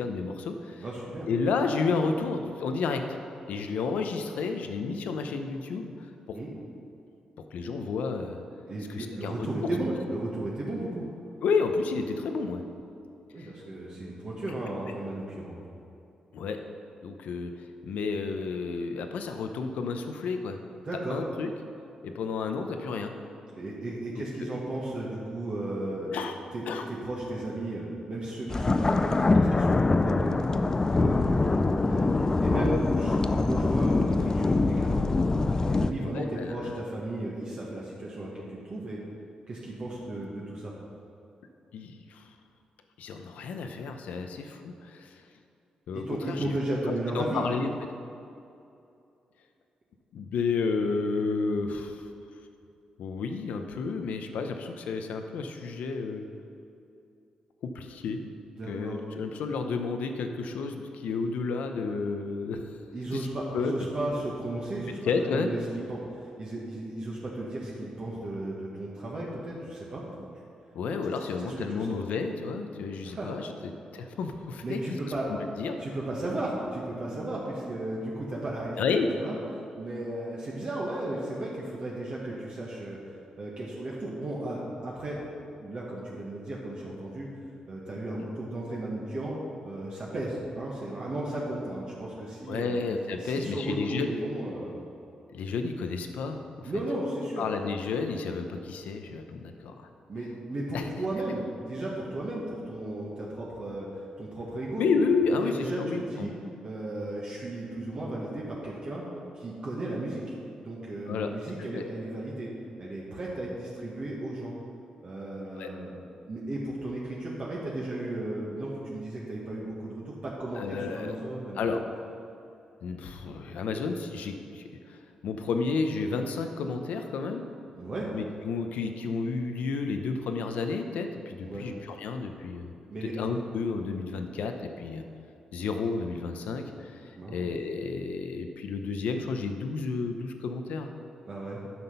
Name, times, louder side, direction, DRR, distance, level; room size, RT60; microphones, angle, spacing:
voice 1, 0.0-0.8 1.3-3.2 3.5-6.4 7.5-8.4 8.9-9.5 11.4-12.6 13.4-13.5 16.3-16.6 17.0-20.6 21.1-21.5 22.0-23.1 26.1-26.4 26.7-26.9 36.0-36.7 41.7-42.3 43.0-45.2 45.9-46.6 47.1-47.7 50.1-52.0 53.0-56.3 57.6-58.2 58.7-62.7 63.1-63.3 63.5-63.7 65.0-65.5 70.7-75.8 78.8-79.1 88.2-88.3 92.5-94.1 95.3-96.7 97.4-99.8 100.7-100.9 104.8-106.3 111.1-111.3 111.6-111.8 115.6-115.7 120.6-121.2 121.6-121.8 122.8-127.4 128.1-132.7 133.0-135.0 135.5-140.9, left 4 dB, 85° left, 6 dB, 0.7 m, -31 dB
voice 2, 0.8-1.3 6.3-6.5 8.7-11.0 13.3-15.6 20.8-21.2 23.5-26.1 26.5-30.6 30.8-39.0 39.5-40.7 45.9-47.5 58.6-59.0 62.9-65.0 65.3-65.6 65.9-70.3 71.4-72.0 73.0-73.3 73.6-73.7 74.6-75.3 75.8-78.9 79.1-79.4 79.8-83.0 83.4-85.2 85.6-87.3 87.7-89.3 89.6-92.8 93.2-94.8 96.7-97.4 100.1-103.9 104.2-104.9 105.4-106.3 106.6-109.0 109.3-110.2 110.6-112.5 112.8-114.5 115.0-115.9 116.3-121.6 127.7-128.1 131.4-131.7 132.9-133.1 137.2-137.4 141.3-141.6, right 1 dB, 45° right, -5 dB, 1.5 m, -35 dB
sound 1, 28.5-35.9, left 3 dB, 25° left, 0.3 m, -24 dB
9.7 x 6.0 x 5.5 m, 2.6 s
cardioid pair, 90°, 2 cm